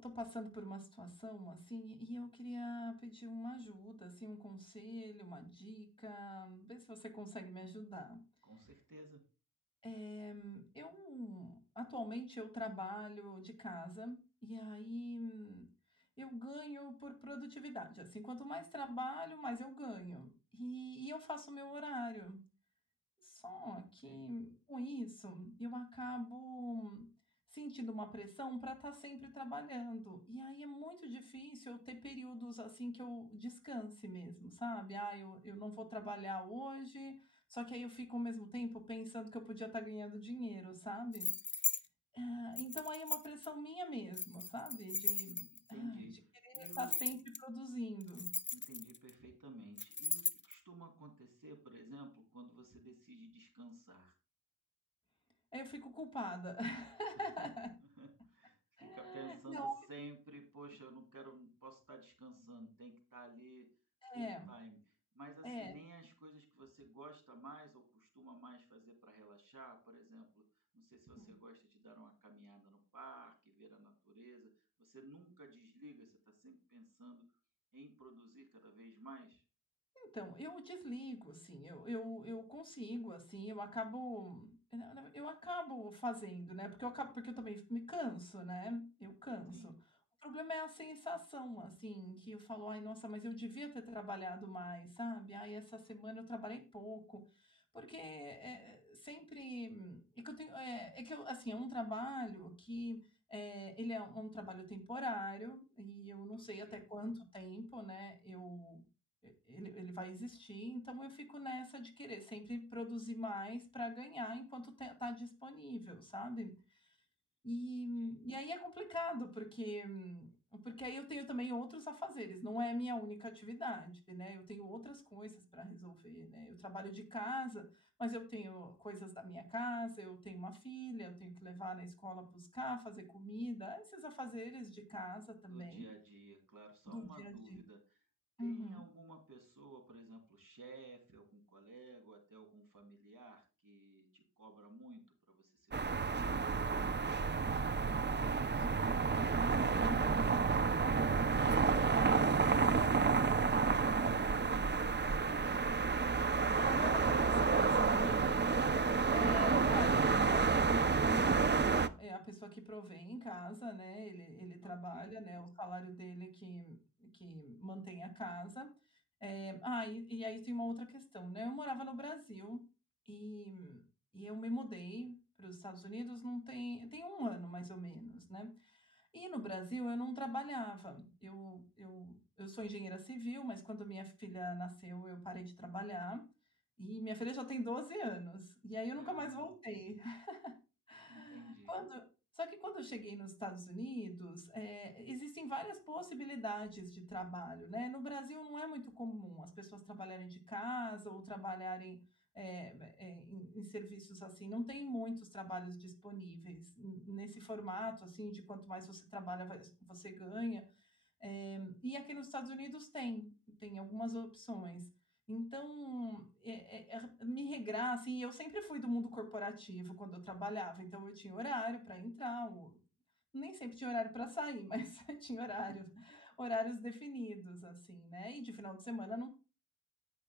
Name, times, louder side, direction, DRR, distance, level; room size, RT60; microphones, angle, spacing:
voice 1, 0.0-8.2 9.8-15.7 16.2-22.4 23.2-27.1 27.5-41.3 42.1-46.1 46.4-48.3 55.5-57.7 58.8-59.8 64.0-64.5 65.4-65.7 71.3-71.4 80.0-89.7 90.2-103.0 103.3-108.8 109.2-116.5 117.4-135.8 136.9-137.6 138.4-138.8 149.8-150.0 156.6-168.7 169.2-172.6 173.1-173.8 174.1-186.2 186.8-190.5 190.9-192.0 192.4-202.0 202.3-210.6 211.2-213.3 213.6-214.8 215.3-222.8 223.3-229.3, equal, 15° left, 3 dB, 2.2 m, -44 dB
voice 2, 8.4-9.2 24.0-24.3 45.3-45.4 45.7-46.1 46.5-47.0 48.5-54.2 57.1-57.5 57.8-63.7 64.1-70.4 70.7-74.5 74.8-77.2 77.7-79.4 89.5-89.7 106.3-106.8 117.8-118.1 135.5-138.0 138.4-149.0 164.6-165.1 188.9-189.4 191.1-191.7 225.4-225.6, right 2 dB, 65° right, 3 dB, 3.0 m, -56 dB
sound 1, 41.1-41.8 42.6-43.5 44.1-45.7 46.5-47.4 48.0-49.1 49.8-50.5, left 5 dB, 30° left, 0.6 m, -37 dB
Traffic Verkehr elektrotram City Car, 145.7-161.9, right 5 dB, 30° right, 0.5 m, -30 dB
17.0 x 6.0 x 2.2 m, 0.31 s
wide cardioid pair, 80°, 35 cm